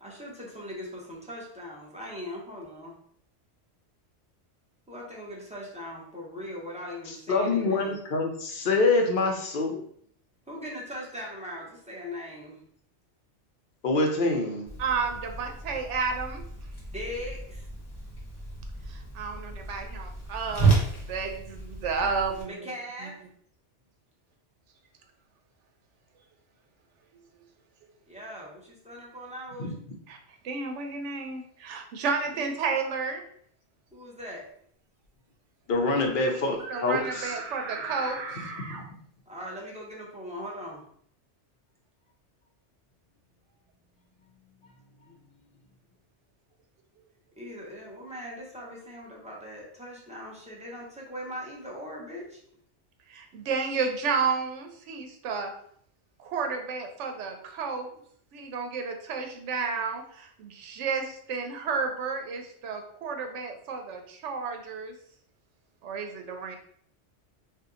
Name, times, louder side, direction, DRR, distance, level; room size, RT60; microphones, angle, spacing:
voice 1, 0.0-2.9 4.9-8.0 10.5-12.6 16.9-17.6 22.4-23.1 28.1-29.8 32.3-32.4 33.9-34.4 35.8-36.4 39.3-40.8 45.1-45.2 47.4-52.4, equal, 5° right, -4 dB, 0.6 m, -40 dB
voice 2, 7.3-9.8 13.8-14.7 29.6-29.7 35.7-37.3 38.7-38.8, left 3 dB, 60° left, 2 dB, 0.6 m, -25 dB
Whoosh swoosh swish, 14.7-22.4, right 4 dB, 25° left, 0.8 m, -32 dB
voice 3, 14.8-16.4 18.9-20.8 21.1-22.7 23.0-23.1 30.1-30.2 30.4-33.2 36.5-38.5 53.1-55.5 56.2-57.9 58.3-65.0 65.8-66.6, right 5 dB, 80° right, 4 dB, 0.9 m, -32 dB
sound 1, 36.6-38.8, right 3 dB, 55° right, 0.6 m, -38 dB
2.7 x 2.2 x 3.6 m, 0.64 s
omnidirectional pair, 1.2 m